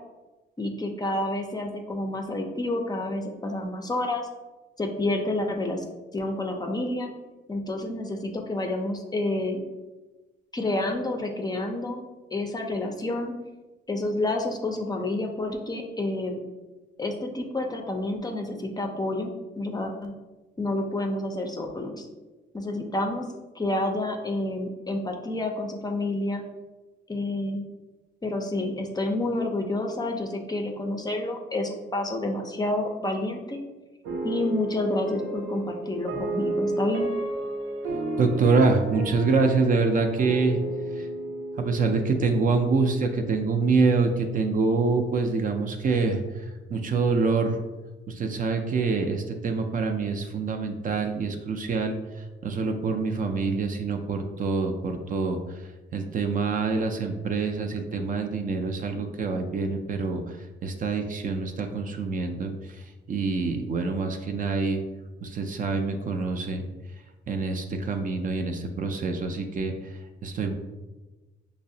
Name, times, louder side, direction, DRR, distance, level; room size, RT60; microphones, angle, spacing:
voice 1, 0.6-4.3 4.8-5.8 6.1-7.1 7.5-9.6 10.5-12.0 12.3-13.3 13.9-16.4 17.0-20.1 20.6-22.1 22.5-23.3 23.6-26.4 27.1-27.6 28.2-33.6 34.2-37.1, left 2 dB, 20° left, 3 dB, 0.4 m, -29 dB
sound 1, 34.0-43.2, right 2 dB, 80° right, 0.8 m, -32 dB
voice 2, 38.2-40.6 40.9-41.1 41.6-47.6 48.1-64.8 65.2-66.6 67.3-70.5, right 4 dB, 45° right, 5 dB, 0.4 m, -26 dB
5.3 x 2.0 x 2.6 m, 1.2 s
cardioid pair, 90°, 20 cm